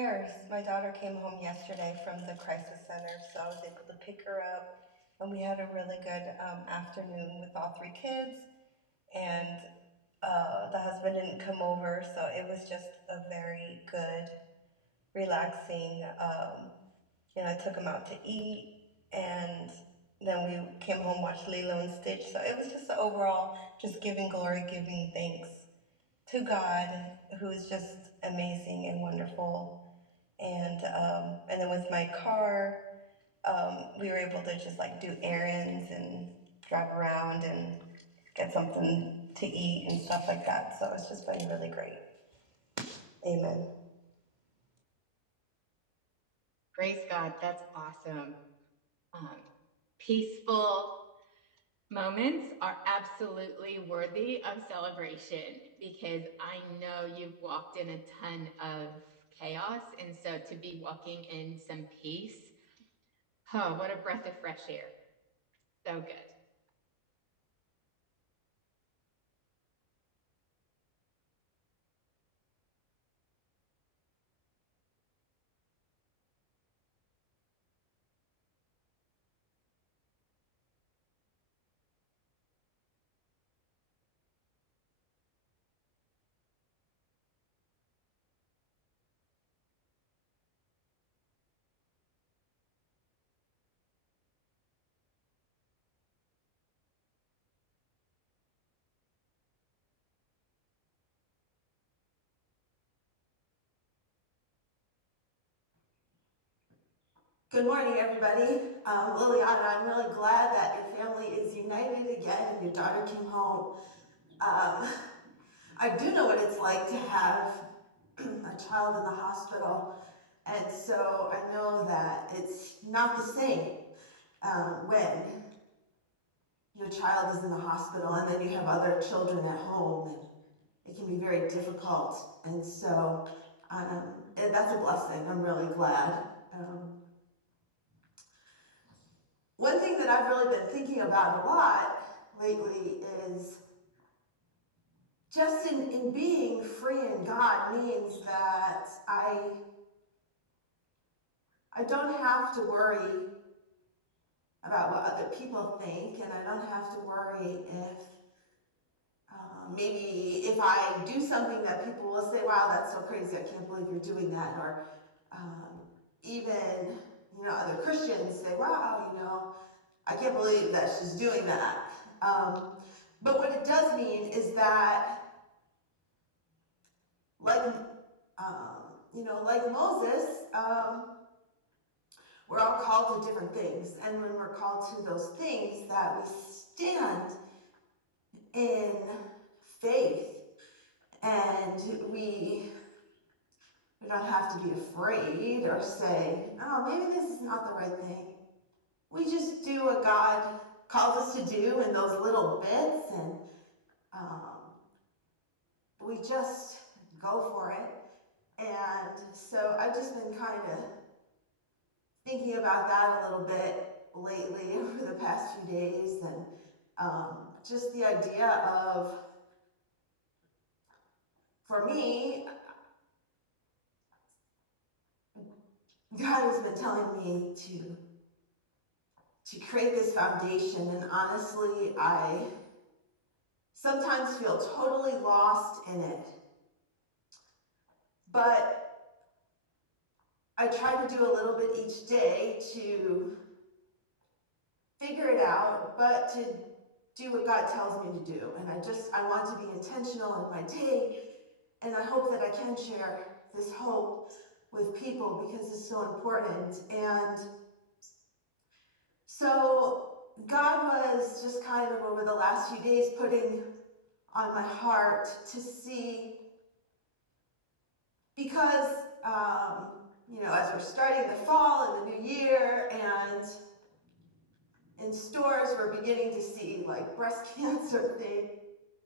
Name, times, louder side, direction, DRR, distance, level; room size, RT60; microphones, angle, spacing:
voice 1, 0.0-2.6 2.9-3.7 4.0-4.6 5.2-8.3 9.1-9.7 10.2-14.4 15.1-16.7 17.4-18.6 19.1-19.7 20.2-25.4 26.3-27.9 28.2-29.7 30.4-32.8 33.4-36.3 36.7-37.8 38.3-39.1 39.3-42.0 42.8-43.6, right 2 dB, 30° right, 1 dB, 2.7 m, -35 dB
voice 2, 46.7-48.3 49.1-49.4 50.0-50.9 51.9-59.0 59.4-62.3 63.5-64.9 65.8-66.2, right 6 dB, 55° right, 7 dB, 1.7 m, -36 dB
voice 3, 107.5-113.9 114.4-115.1 115.6-117.6 118.2-119.8 120.5-123.7 124.0-124.1 124.4-125.4 126.7-130.2 131.0-133.2 133.7-136.2 136.5-137.0 139.6-143.4 145.3-148.7 149.1-149.6 151.7-153.2 154.6-158.0 159.3-164.7 165.3-165.8 166.2-167.0 167.3-169.4 170.1-172.6 172.9-175.2 177.4-177.8 178.4-180.2 180.5-181.0 182.5-187.3 188.5-189.3 189.8-190.2 190.6-190.7 191.2-192.8 194.0-198.2 199.1-200.5 200.9-203.3 204.1-204.6 206.0-206.8 207.2-207.9 208.6-210.9 212.3-213.7 214.1-216.4 217.0-219.2 221.7-222.4 225.3-225.4 226.1-228.0 229.5-232.5 233.8-236.2 238.3-238.6 240.6-243.3 245.0-246.6 247.2-251.2 251.8-253.2 253.5-254.0 254.7-257.4 259.3-259.9 260.4-263.6 264.3-266.3 268.4-268.9 269.2-269.9 270.3-273.6 275.0-278.4, left 1 dB, 10° right, -2 dB, 7.1 m, -30 dB
26.0 x 17.5 x 5.7 m, 0.94 s
omnidirectional pair, 1.5 m